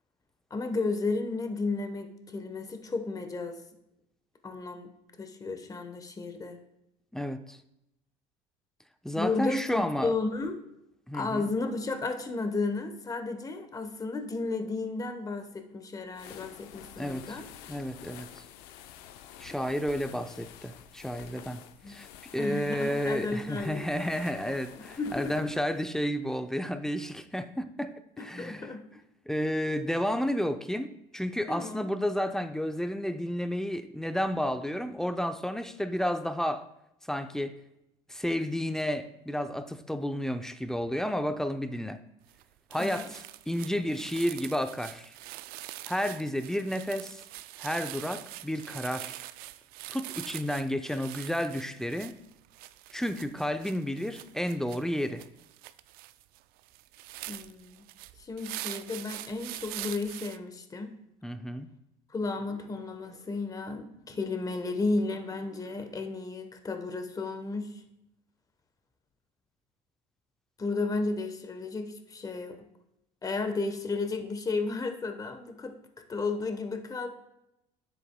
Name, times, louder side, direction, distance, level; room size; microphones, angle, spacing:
voice 1, 0.5-3.7 4.4-4.9 5.2-6.6 9.1-10.6 11.1-17.5 21.8-22.0 22.4-23.8 25.0-25.5 28.2-28.8 31.5-31.9 42.7-43.1 57.3-57.8 58.2-60.9 62.1-67.7 70.6-72.6 73.2-75.8 76.1-77.1, left 3 dB, 20° left, 0.9 m, -33 dB
voice 2, 7.1-7.6 9.0-10.1 11.1-11.5 17.0-17.4 17.7-18.4 19.4-21.6 21.9-27.9 28.2-28.7 29.3-36.6 37.1-37.5 38.1-42.0 42.7-45.1 45.9-47.2 47.6-49.2 49.9-52.1 52.9-55.2 61.2-61.7, equal, 5° left, 0.5 m, -31 dB
sound 1, 16.1-25.9, left 10 dB, 70° left, 0.6 m, -49 dB
sound 2, 42.3-42.4 42.7-60.4, right 16 dB, 65° right, 0.4 m, -44 dB
sound 3, 62.2-66.2, right 3 dB, 45° right, 2.9 m, -58 dB
9.7 x 7.7 x 2.2 m
supercardioid pair, 95°, 17 cm